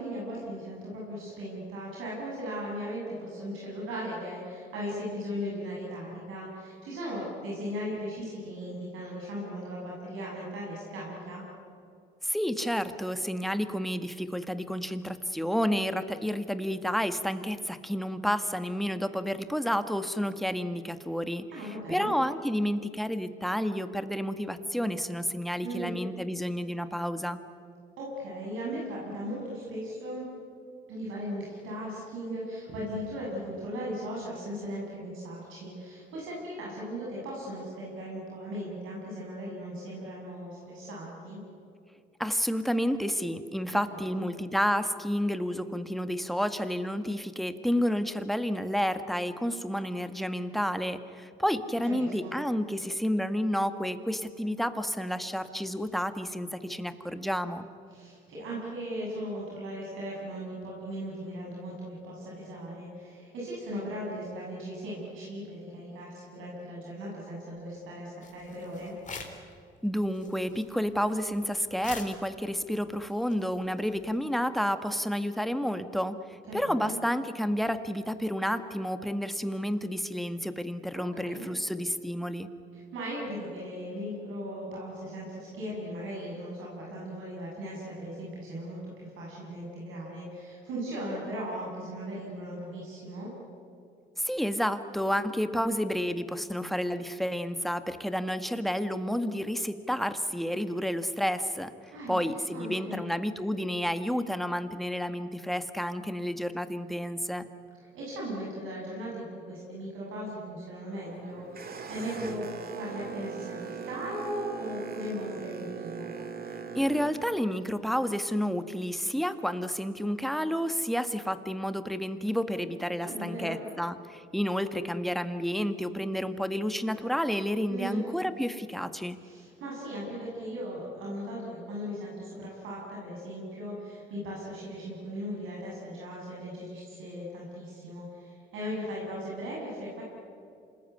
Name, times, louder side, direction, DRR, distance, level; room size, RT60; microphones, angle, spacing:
voice 1, 0.0-11.4 21.5-22.1 25.6-26.0 28.0-30.2 30.9-41.4 43.7-43.8 44.1-44.3 51.9-52.3 57.9-68.9 76.5-77.0 80.9-81.4 82.7-93.3 101.9-102.2 102.5-103.0 107.9-116.1 123.0-123.6 127.7-128.0 129.2-140.0, equal, 90° right, -4 dB, 7.7 m, -38 dB
voice 2, 12.2-27.4 42.2-57.6 69.8-82.5 94.2-101.7 102.1-107.4 116.7-129.2, equal, ahead, 9 dB, 1.7 m, -30 dB
sound 1, 68.2-69.5 69.8-74.5, left 5 dB, 40° left, 3.8 m, -47 dB
Boat Water vehicle, 110.9-117.1, right 6 dB, 50° right, 2.6 m, -40 dB
27.0 x 20.5 x 9.5 m, 2.4 s
cardioid pair, 90°, 20 cm